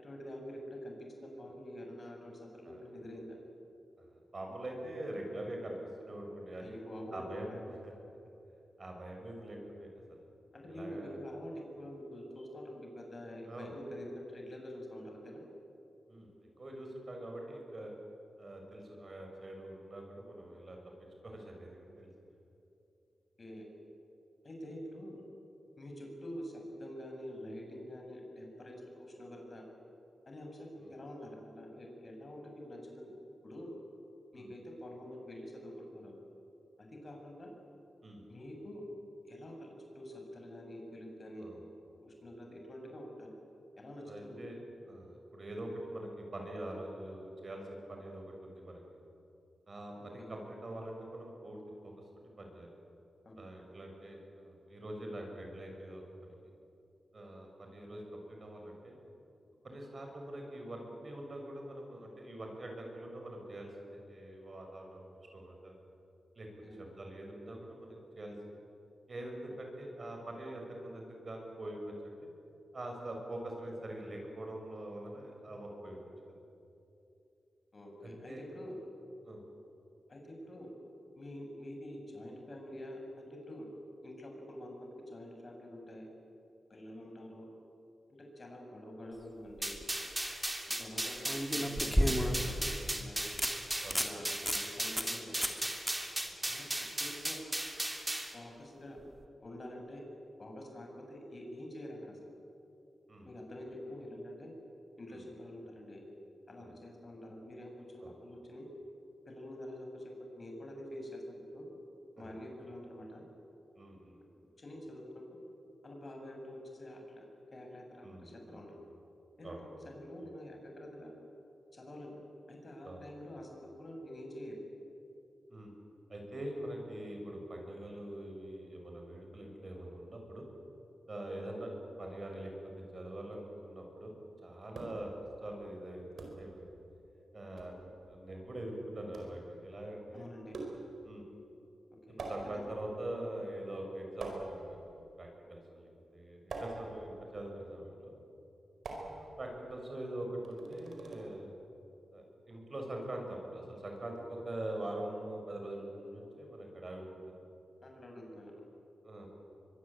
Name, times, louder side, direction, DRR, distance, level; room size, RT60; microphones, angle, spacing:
voice 1, 0.0-3.4 6.6-7.7 10.5-15.4 23.4-23.7 24.4-25.2 25.8-29.7 30.3-33.1 33.4-33.7 34.3-36.1 36.8-37.5 38.3-38.8 39.2-41.5 42.0-43.3 43.8-44.4 50.2-50.3 53.2-53.6 66.6-66.9 77.7-78.8 80.1-80.7 81.2-83.7 84.0-86.1 86.7-87.5 88.2-89.8 90.0-90.1 90.7-93.3 93.9-95.4 96.4-97.4 98.3-99.0 99.4-100.0 100.4-102.3 103.2-104.5 105.0-106.0 106.5-108.7 109.3-111.7 112.2-113.3 114.6-115.2 115.8-118.7 119.4-121.2 121.7-122.2 122.5-124.6 137.5-137.6 140.1-140.6 142.1-142.6 157.8-158.5, equal, 45° left, 1 dB, 6.8 m, -47 dB
voice 2, 4.0-6.7 7.1-7.9 8.8-10.2 10.7-11.2 13.4-13.8 16.1-16.3 16.6-17.9 18.4-22.1 30.8-30.9 34.3-34.5 38.0-38.2 41.4-41.6 44.1-44.6 44.9-48.8 49.7-51.9 52.4-52.7 53.4-56.3 57.1-59.0 59.6-65.8 66.3-68.4 69.1-72.3 72.7-76.0 76.3-76.4 78.0-78.4 79.2-79.4 93.8-94.0 96.2-96.5 103.1-103.3 105.1-105.2 106.6-106.7 108.0-108.1 112.2-112.3 113.7-114.2 118.0-118.6 119.4-119.6 122.8-123.0 125.5-125.7 126.1-130.5 131.1-131.7 132.0-134.2 134.4-135.1 135.4-136.6 137.3-140.2 141.0-141.2 142.2-148.1 149.0-151.5 152.1-157.3 159.0-159.3, right 1 dB, 45° right, 1 dB, 7.2 m, -44 dB
sound 1, 89.5-89.8 91.2-92.5 93.0-93.1 93.4-93.5 93.8-94.1 94.5-94.6 95.0-95.1 95.4-95.6 95.9-96.0 99.1-99.2, equal, ahead, 3.1 m, -31 dB
sound 2, 89.6-98.3, right 1 dB, 15° right, 3.4 m, -37 dB
sound 3, 134.8-135.2 136.2-136.5 137.6-137.8 139.1-139.4 140.5-141.1 142.2-142.8 144.2-144.8 146.5-147.2 148.8-149.5 150.4-151.2, right 3 dB, 75° right, 4.5 m, -44 dB
24.0 x 22.0 x 8.9 m, 2.8 s
cardioid pair, 60°, 0 cm